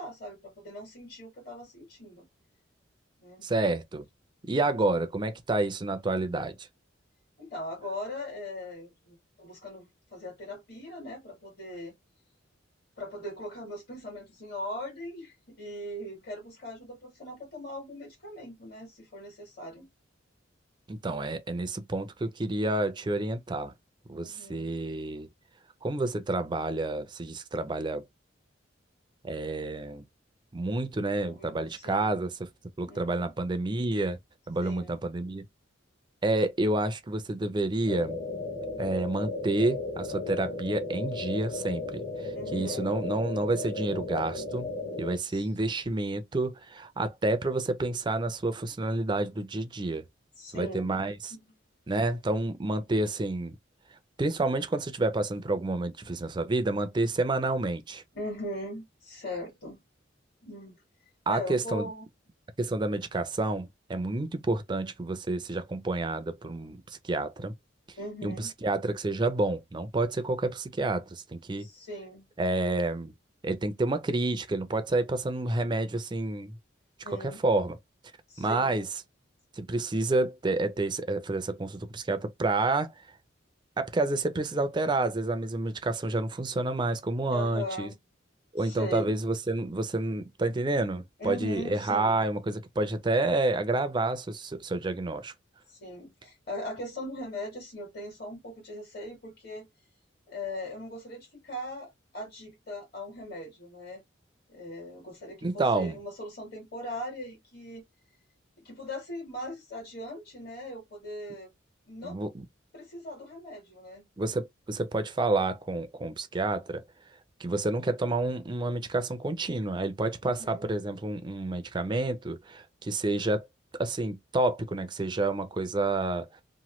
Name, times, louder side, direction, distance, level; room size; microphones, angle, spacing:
voice 1, 0.0-2.3 3.2-3.4 4.4-4.6 7.4-9.8 10.1-11.9 13.0-19.9 24.2-24.7 31.2-32.1 32.8-33.3 34.6-35.0 42.3-42.9 45.3-45.4 50.4-50.9 58.1-59.8 60.4-60.8 61.3-62.0 67.9-68.5 71.6-72.2 77.0-77.4 78.3-78.8 87.3-88.0 88.6-89.1 91.2-92.2 95.7-99.7 100.3-104.0 104.5-107.8 108.6-111.5 111.9-112.2 112.7-114.1 120.2-120.7, left 1 dB, 50° left, 1.5 m, -40 dB
voice 2, 3.4-4.0 4.5-6.7 20.9-23.7 24.1-25.3 25.8-28.0 29.2-30.0 30.5-32.5 32.8-34.2 34.5-35.4 36.2-38.2 38.8-44.7 45.0-50.1 50.5-51.3 51.9-53.6 54.2-58.0 61.3-61.9 62.6-67.5 68.2-71.7 72.4-73.1 73.4-76.6 77.1-77.8 78.4-78.9 79.5-82.9 83.8-87.9 88.5-95.3 105.4-106.0 112.0-112.4 114.2-116.8 117.4-123.4 123.7-126.4, right 2 dB, 25° right, 0.4 m, -29 dB
sound 1, 37.9-45.2, left 2 dB, 20° left, 0.6 m, -35 dB
2.9 x 2.2 x 3.0 m
head